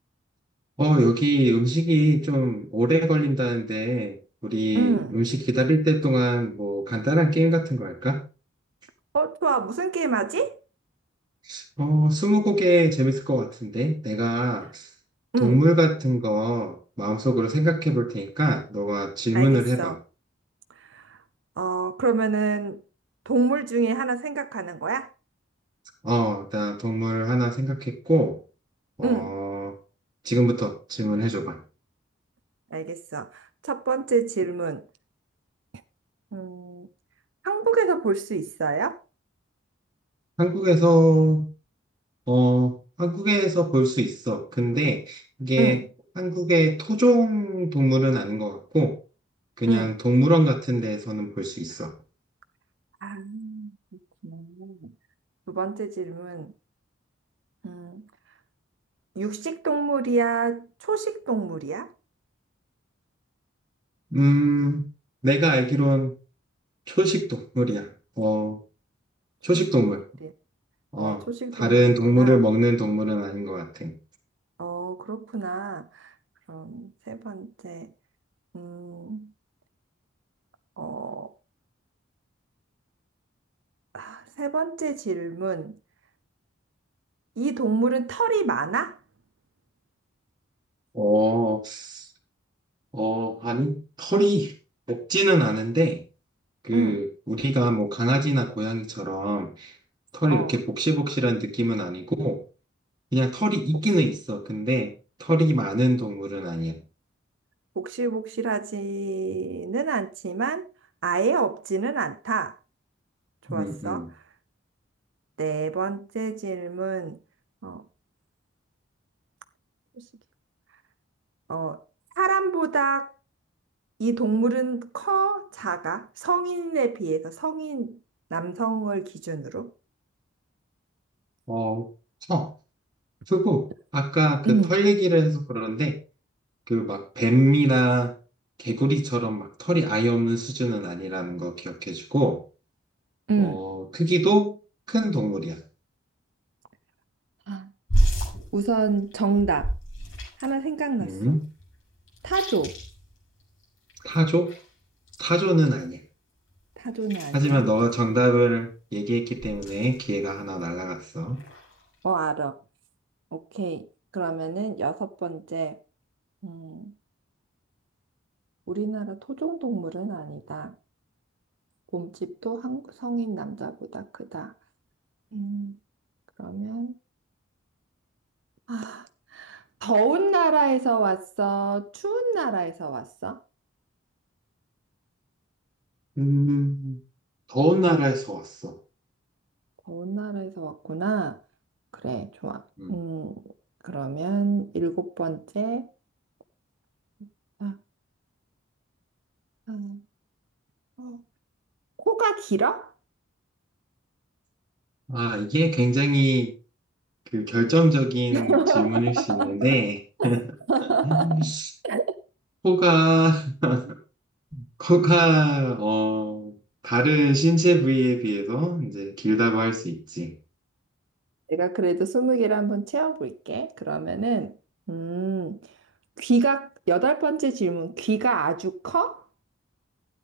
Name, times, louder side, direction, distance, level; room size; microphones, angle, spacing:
voice 1, 0.8-4.2 4.4-8.2 11.4-14.9 15.4-20.0 26.0-28.4 29.0-29.7 30.2-31.6 40.4-41.5 42.3-45.8 46.2-49.0 49.6-51.9 64.1-64.9 65.2-66.1 66.9-67.9 68.2-68.6 69.4-70.0 70.9-71.2 71.5-74.0 90.9-92.0 92.9-94.5 94.9-96.0 96.6-99.7 100.1-102.4 103.1-106.8 113.5-114.1 131.5-131.9 132.3-132.5 133.3-133.6 133.9-135.9 136.7-138.1 138.6-142.4 143.4-144.6 144.9-145.6 151.0-151.4 154.0-154.5 155.2-156.0 157.3-161.4 186.2-187.0 187.5-188.7 192.8-192.9 205.1-206.5 207.3-210.4 211.0-211.7 212.6-213.8 214.5-216.6 216.8-220.3, right 1 dB, 20° right, 1.7 m, -23 dB
voice 2, 4.7-5.1 9.1-10.6 15.3-15.6 19.3-20.0 20.9-21.0 21.6-22.8 23.3-25.1 29.0-29.3 32.7-34.8 36.3-36.9 37.4-39.0 45.6-45.9 49.7-49.9 53.0-53.8 54.2-54.9 55.5-56.5 57.6-58.0 59.2-61.9 69.9-70.3 71.0-72.4 74.6-76.0 76.5-77.9 78.5-79.3 80.8-81.3 83.9-85.8 87.4-89.0 96.7-97.0 100.3-100.5 107.8-110.7 111.0-112.5 113.5-114.0 115.4-117.2 117.6-117.8 120.0-120.1 121.5-121.8 122.2-123.1 124.0-128.0 128.3-129.7 134.5-134.7 143.3-143.6 147.5-147.7 148.5-149.7 150.4-151.4 152.2-152.8 156.8-157.7 158.1-158.2 162.0-162.5 163.3-163.9 164.1-165.8 166.4-166.9 168.7-170.7 171.9-174.5 175.3-175.8 176.4-176.9 178.7-179.1 179.3-183.4 189.9-191.4 192.0-192.6 192.9-193.4 193.8-195.9 197.2-197.3 197.6-197.8 199.7-200.0 201.0-201.2 202.1-202.9 208.3-209.8 210.2-210.3 210.7-211.5 211.8-212.2 221.5-224.6 224.9-225.6 226.2-229.2, right 4 dB, 70° right, 0.6 m, -26 dB
sound 1, 147.9-150.7 150.9-151.0 151.2-153.6 153.9-155.9 156.5-158.6 159.3-160.2 160.5-161.0 161.3-162.2, right 1 dB, 90° left, 7.0 m, -30 dB
12.5 x 9.7 x 3.6 m
head